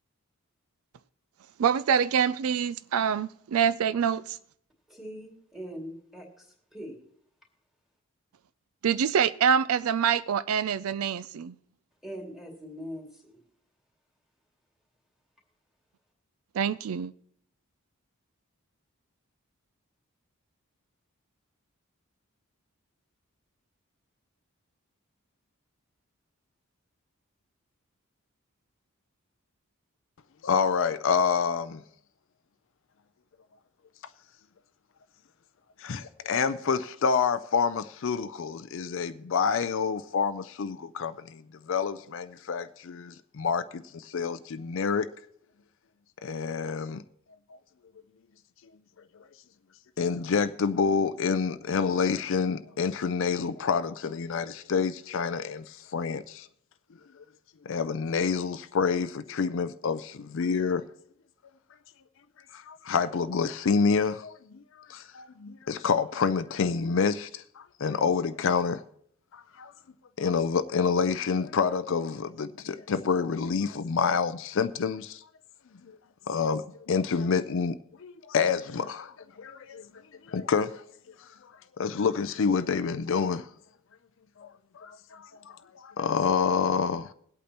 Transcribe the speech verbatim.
What was that again, please? Um, NASDAQ notes. T N X P. Did you say M as a Mike or N as a Nancy? N as a Nancy. Thank you. All right. Um, Amphastar Pharmaceuticals is a biopharmaceutical company, develops, manufactures, markets, and sells generic and injectable inhalation intranasal products in the United States, China, and France. They have a nasal spray for treatment of severe hypoglycemia. It's called Primatene Mist, an over-the-counter inhalation product of the t- temporary relief of mild symptoms of intermittent asthma. Okay, let's look and see what they've been doing. Uh,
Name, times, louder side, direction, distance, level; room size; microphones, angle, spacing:
voice 1, 1.6-4.4 8.8-11.5 16.5-17.1, right 7 dB, 75° right, 0.4 m, -25 dB
voice 2, 4.9-7.0 12.0-13.4, equal, ahead, 2.2 m, -42 dB
voice 3, 30.4-31.8 35.8-45.1 46.2-47.0 50.0-56.5 57.2-57.3 57.7-60.8 62.5-68.8 69.3-69.7 70.2-75.2 75.8-76.0 76.3-79.9 80.3-80.8 81.8-83.5 84.4-87.1, left 5 dB, 60° left, 0.4 m, -28 dB
21.0 x 8.4 x 2.9 m
head